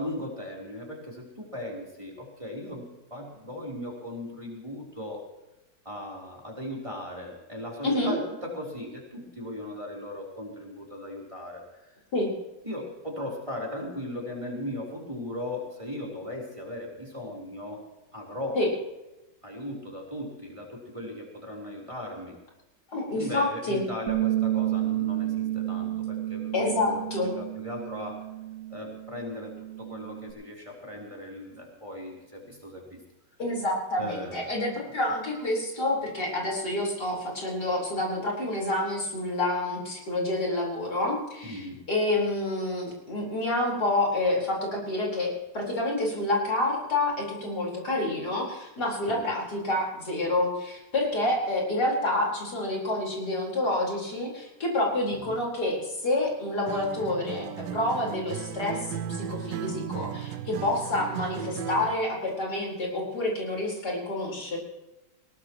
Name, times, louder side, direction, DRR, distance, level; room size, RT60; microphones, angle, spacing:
voice 1, 0.0-5.2 5.9-11.9 12.6-17.8 18.1-18.6 19.4-22.4 23.1-26.9 27.4-28.2 28.7-33.0 34.0-35.0 41.4-41.9 49.1-49.2 55.2-55.4 61.4-61.6, left 1 dB, 15° right, -1 dB, 3.5 m, -38 dB
voice 2, 7.8-8.2 12.1-12.3 18.5-18.7 22.9-23.9 26.5-27.3 33.4-57.5 57.7-64.6, left 1 dB, 65° left, -1 dB, 4.9 m, -28 dB
Bass guitar, 24.1-30.3, right 14 dB, 45° right, 2.1 m, -31 dB
Acoustic guitar, 56.7-62.1, right 8 dB, 80° right, 1.5 m, -35 dB
20.5 x 18.0 x 3.0 m, 0.99 s
omnidirectional pair, 1.9 m